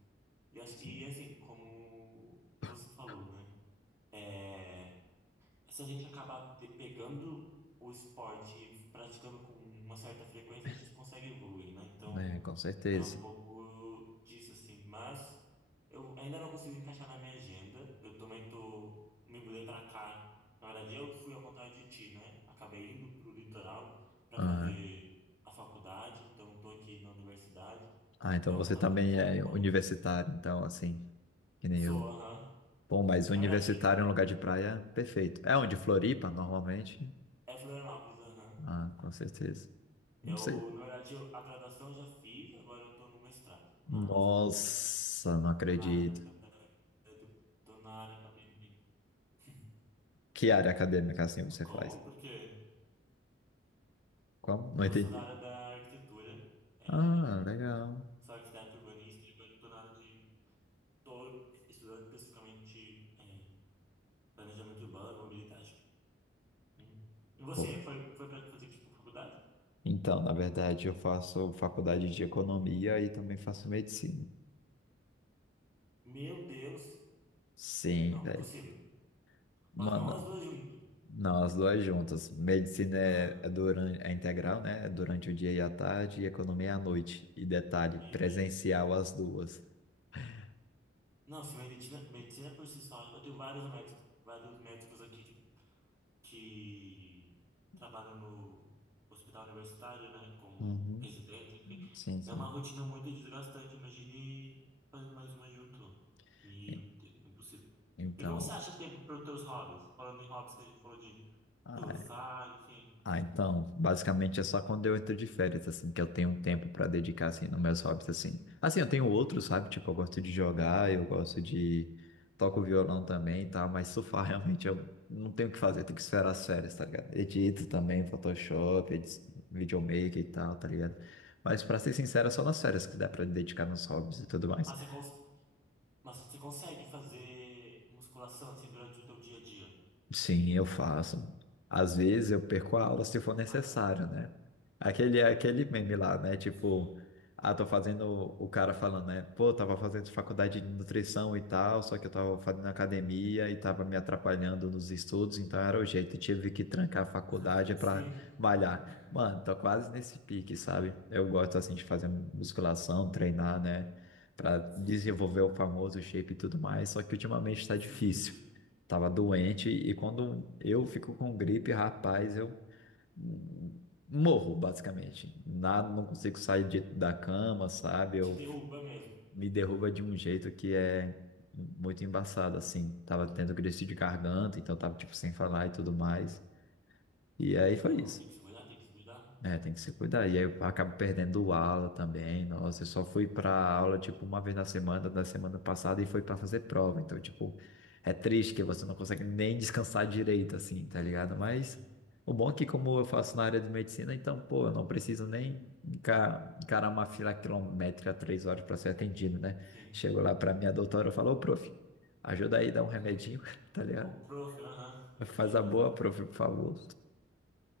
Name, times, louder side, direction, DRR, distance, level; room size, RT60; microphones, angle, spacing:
voice 1, 0.5-2.4 2.7-3.5 4.1-4.9 5.4-7.4 7.8-12.3 12.9-15.4 15.9-19.0 19.3-20.2 20.6-23.9 24.3-25.0 25.4-27.9 28.5-29.7 31.8-32.5 33.3-33.9 37.5-38.6 40.2-44.5 45.6-46.7 47.0-47.3 47.7-48.7 49.4-49.6 51.6-52.5 54.8-56.4 56.8-57.4 58.2-60.2 61.1-61.4 61.7-63.5 64.4-65.7 66.7-67.0 67.4-69.4 76.0-77.0 78.1-78.7 79.8-80.9 83.0-83.3 88.0-88.5 91.3-93.9 94.2-95.3 96.2-97.3 97.8-98.7 99.1-104.6 104.9-106.0 106.4-107.7 108.2-111.2 111.8-112.9 134.7-135.1 136.0-139.8 143.5-143.8 146.6-146.9 157.3-159.0 164.8-165.0 167.8-168.4 178.2-179.2 187.6-188.1 188.4-189.3 201.6-201.9 209.7-210.0 212.9-213.2 214.0-215.8, equal, 15° right, -4 dB, 3.9 m, -49 dB
voice 2, 12.1-13.1 24.4-24.8 28.2-31.0 31.6-32.0 32.9-37.1 38.6-39.6 40.2-40.6 43.9-46.1 50.3-51.9 54.5-55.1 56.9-58.0 67.6-67.7 69.8-74.3 77.6-78.4 79.7-80.2 81.1-89.6 90.1-90.5 100.6-101.1 101.7-102.5 106.7-106.8 108.0-108.5 111.7-112.0 113.1-121.9 122.4-129.2 129.5-134.7 140.1-141.3 141.7-144.3 144.8-146.9 147.4-158.0 158.4-158.8 159.1-163.9 164.4-168.3 168.9-172.6 173.2-173.8 174.1-178.4 179.3-181.2 181.5-186.4 187.4-188.2 189.4-197.5 198.0-201.7 202.3-209.6 209.9-211.7 212.2-214.1 215.4-216.9, left 4 dB, 80° left, 14 dB, 0.6 m, -33 dB
18.5 x 12.0 x 3.9 m, 1.1 s
head